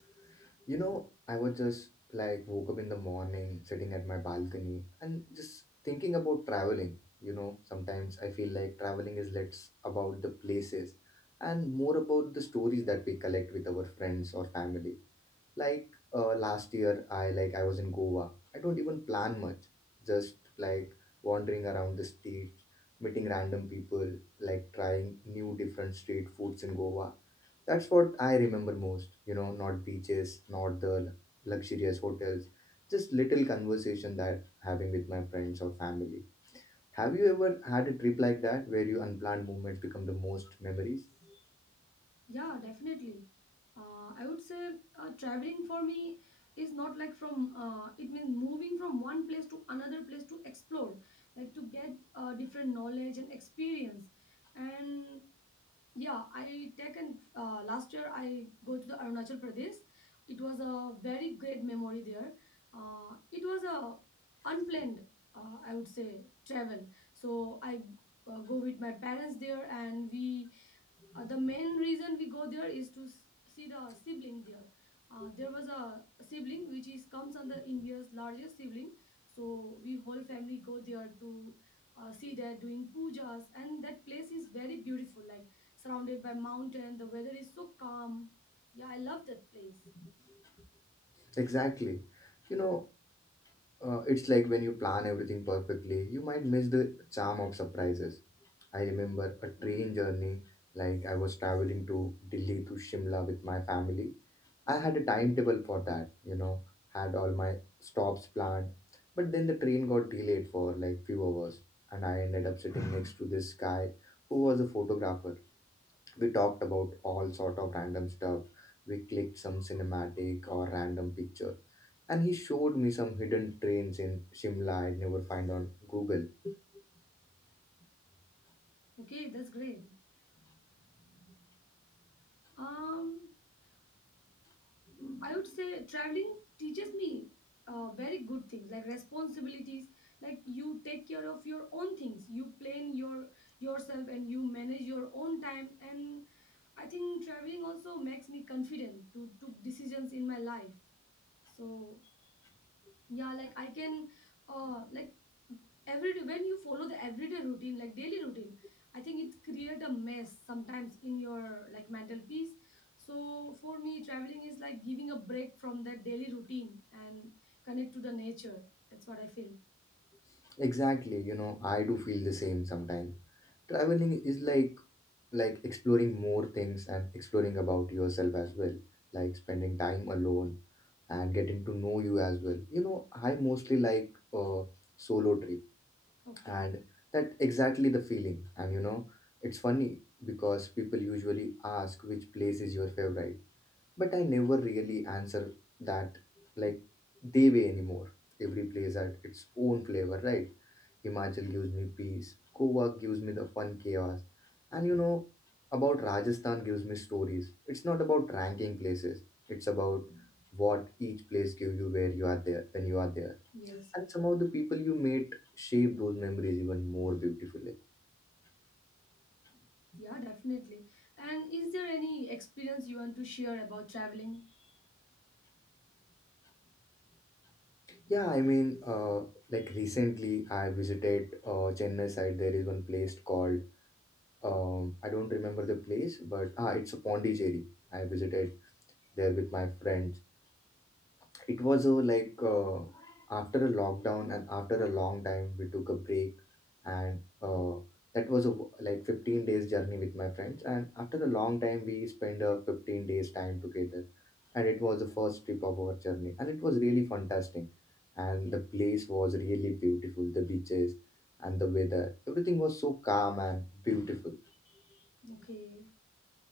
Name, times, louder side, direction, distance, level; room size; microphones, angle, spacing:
voice 1, 0.7-1.9 2.1-6.9 7.2-10.9 11.4-15.0 15.6-15.8 16.1-19.6 20.1-20.3 20.6-20.9 21.2-22.5 23.0-27.1 27.7-31.1 31.5-32.4 32.9-36.2 36.5-36.6 36.9-41.4 71.1-71.3 75.2-75.3 90.0-90.1 91.4-92.0 92.5-92.9 93.8-98.2 98.7-100.4 100.7-104.1 104.7-106.6 106.9-108.7 109.2-111.6 111.9-113.9 114.3-115.4 116.2-121.6 122.1-126.6 135.0-135.3 170.6-173.1 173.7-174.8 175.3-178.8 179.1-180.6 181.1-184.7 185.0-185.6 186.4-186.8 187.1-189.1 189.4-193.4 194.0-195.5 195.8-196.1 196.6-196.8 197.2-198.1 198.4-200.5 201.0-204.2 204.7-205.3 205.7-209.2 209.5-210.1 210.5-213.4 213.7-217.8 227.9-233.6 234.4-237.7 237.9-238.5 239.2-240.1 241.3-246.3 246.8-247.8 248.1-254.0 254.5-257.7 258.2-260.9 261.4-264.4, left 1 dB, 15° left, 0.4 m, -33 dB
voice 2, 42.3-43.2 43.8-46.1 46.6-54.0 54.5-55.2 55.9-62.3 62.7-64.0 64.4-65.0 65.3-67.9 68.3-70.8 71.1-73.2 73.6-74.7 75.1-76.0 76.3-78.9 79.4-81.5 82.0-85.4 85.8-88.2 88.7-89.7 129.0-129.9 132.6-133.3 135.2-137.3 137.7-139.9 140.2-146.2 146.8-150.7 151.6-152.0 153.1-155.1 155.5-155.6 155.9-158.5 158.9-162.5 163.1-167.3 167.7-168.7 169.1-169.5 186.2-186.6 213.5-213.9 220.0-224.4 264.9-265.9, left 1 dB, 70° left, 1.1 m, -40 dB
3.5 x 2.8 x 3.1 m
head